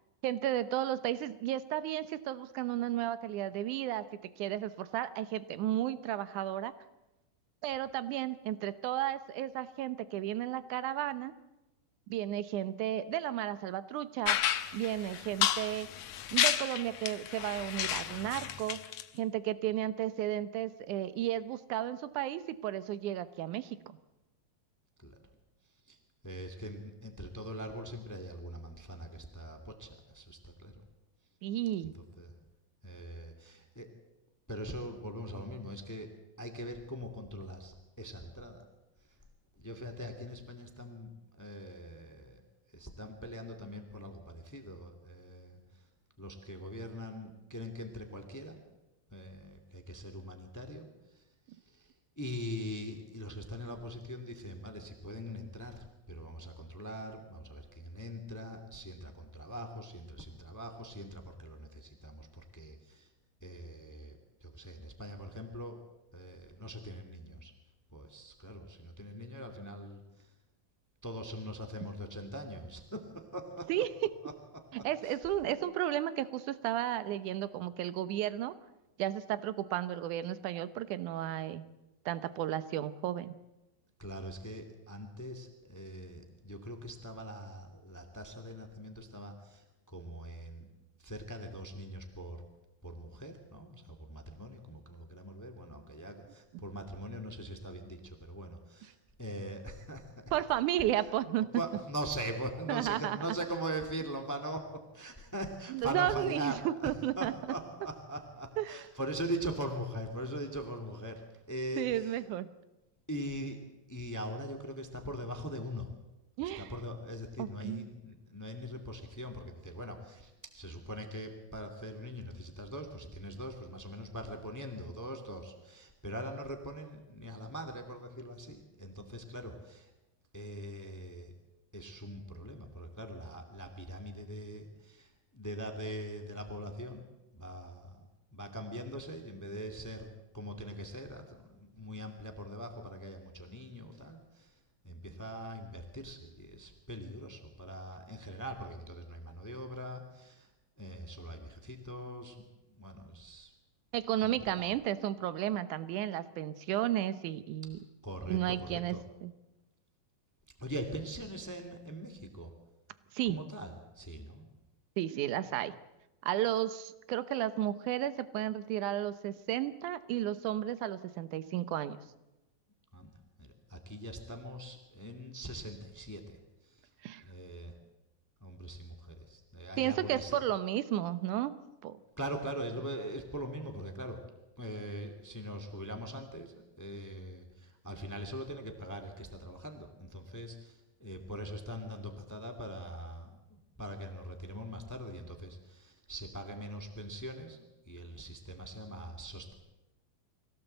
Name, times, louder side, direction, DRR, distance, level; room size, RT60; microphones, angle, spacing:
voice 1, 0.2-4.0 4.4-6.7 7.6-11.3 12.1-14.4 14.7-15.9 16.3-18.8 19.1-23.8 31.4-31.9 73.7-73.9 74.7-78.6 79.0-81.7 82.1-83.4 100.3-101.5 102.7-103.2 105.7-107.5 108.6-108.8 111.8-112.5 116.4-116.7 117.4-117.9 153.9-157.8 158.3-159.0 159.2-159.3 163.1-163.4 165.0-165.8 166.2-172.0 177.0-177.2 179.8-181.6 181.8-182.0, right 13 dB, 70° right, 14 dB, 2.2 m, -33 dB
sound 1, 14.3-19.0, left 11 dB, 70° left, 1.8 m, -32 dB
voice 2, 26.2-30.8 32.2-32.3 32.8-33.9 34.5-38.6 39.6-42.4 42.7-45.6 46.2-48.6 49.1-50.9 51.1-51.2 51.5-51.9 52.2-63.1 63.4-65.8 66.1-67.5 67.9-70.3 71.0-73.7 74.2-74.3 74.8-75.2 84.0-89.6 89.9-90.7 91.0-92.4 92.8-100.3 101.5-112.2 113.1-116.0 116.6-129.9 130.3-131.3 131.7-137.0 137.3-144.5 144.8-150.5 150.8-152.4 152.7-153.5 154.2-154.3 158.0-159.0 160.6-162.5 163.3-164.5 172.9-173.1 173.4-176.9 177.2-177.7 178.4-180.4 182.2-184.2 184.6-197.6 197.9-199.5, equal, 5° left, 5 dB, 1.7 m, -42 dB
24.5 x 17.0 x 8.0 m, 0.97 s
omnidirectional pair, 4.0 m